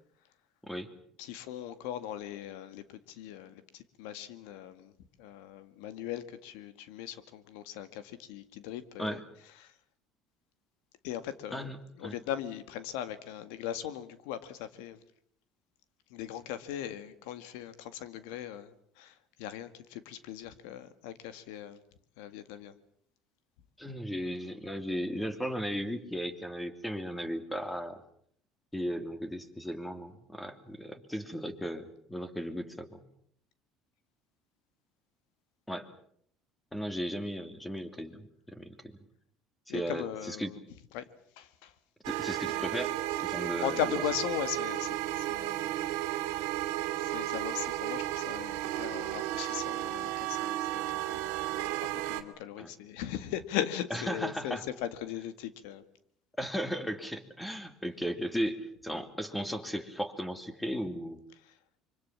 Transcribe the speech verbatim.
Oui. qui font encore dans les, euh, les petits, euh, les petites machines euh, euh, manuelles que tu, tu mets sur ton... Donc c'est un café qui, qui drip. Ouais. Et, et en fait, euh, Ah non. au Ouais. Vietnam, ils, ils prennent ça avec un- des glaçons. Donc du coup, après, ça fait des grands cafés. Et quand il fait euh, trente-cinq degrés, il n'y a rien qui te fait plus plaisir qu'un café euh, euh, vietnamien. Ah non, j'ai, j'ai- non, j'ai, je pense que j'en avais vu qui, qui en avait pris, mais j'en avais pas. Et euh, de mon côté spécialement, non. Ouais. Mais, euh, peut-être faudrait que, faudrait que je goûte ça, quoi. Ouais. Ah non, j'ai jamais, euh, jamais eu l'occasion. Jamais eu l'occasion. C'est, Mais comme... euh, c'est ce que, euh, ouais. c'est c'est ce que tu préfères, en termes En de, termes de de boisson? boisson, ouais, c'est... c'est- c'est- c'est- ça va, c'est pour moi, je trouve ça hyper rafraîchissant euh, quand c'est c'est un café. Par contre, au niveau calories, Ouais. c'est c'est c'est- c'est pas très diététique. euh. Ok. Ok, ok. C'est, c'est en- est-ce qu'on sent que c'est fortement sucré ou?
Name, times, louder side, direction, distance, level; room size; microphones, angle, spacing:
voice 1, 1.2-4.9 5.2-9.2 9.6-9.7 11.0-11.7 12.0-15.0 16.1-21.8 22.2-22.7 39.7-40.6 40.9-41.1 41.4-41.7 43.6-45.7 47.0-50.8 51.1-55.8 61.4-61.5, left 10 dB, 85° left, 2.0 m, -39 dB
voice 2, 23.8-28.0 28.7-33.0 35.7-35.9 36.7-39.0 39.7-40.5 42.1-43.8 52.6-52.7 53.9-54.6 56.4-61.2, equal, 5° left, 2.9 m, -36 dB
sound 1, 42.0-52.2, right 15 dB, 85° right, 2.3 m, -33 dB
25.5 x 24.5 x 7.2 m
cardioid pair, 115°, 0 cm